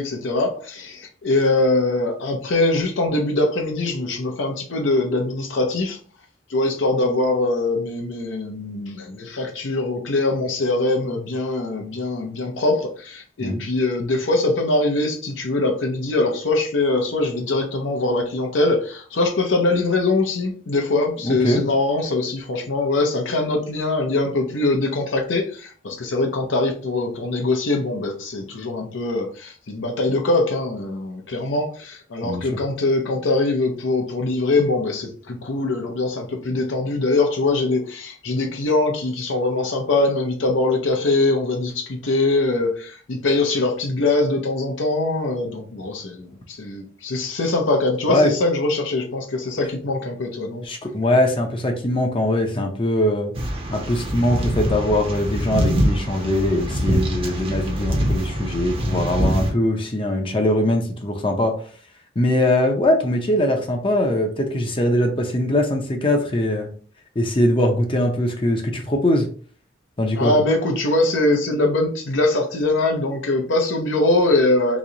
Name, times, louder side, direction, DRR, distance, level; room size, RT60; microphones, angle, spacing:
voice 1, 0.0-6.0 6.5-50.6 70.2-74.8, left 2 dB, 75° left, 1 dB, 0.6 m, -22 dB
voice 2, 21.2-21.6 32.2-32.5 48.1-48.3 50.6-53.3 53.7-61.5 62.2-66.7 67.2-69.3 70.0-70.3, left 1 dB, 30° left, 3 dB, 0.6 m, -21 dB
sound 1, 53.3-59.5, equal, 30° right, 0.7 m, -24 dB
3.1 x 2.7 x 3.8 m, 0.42 s
head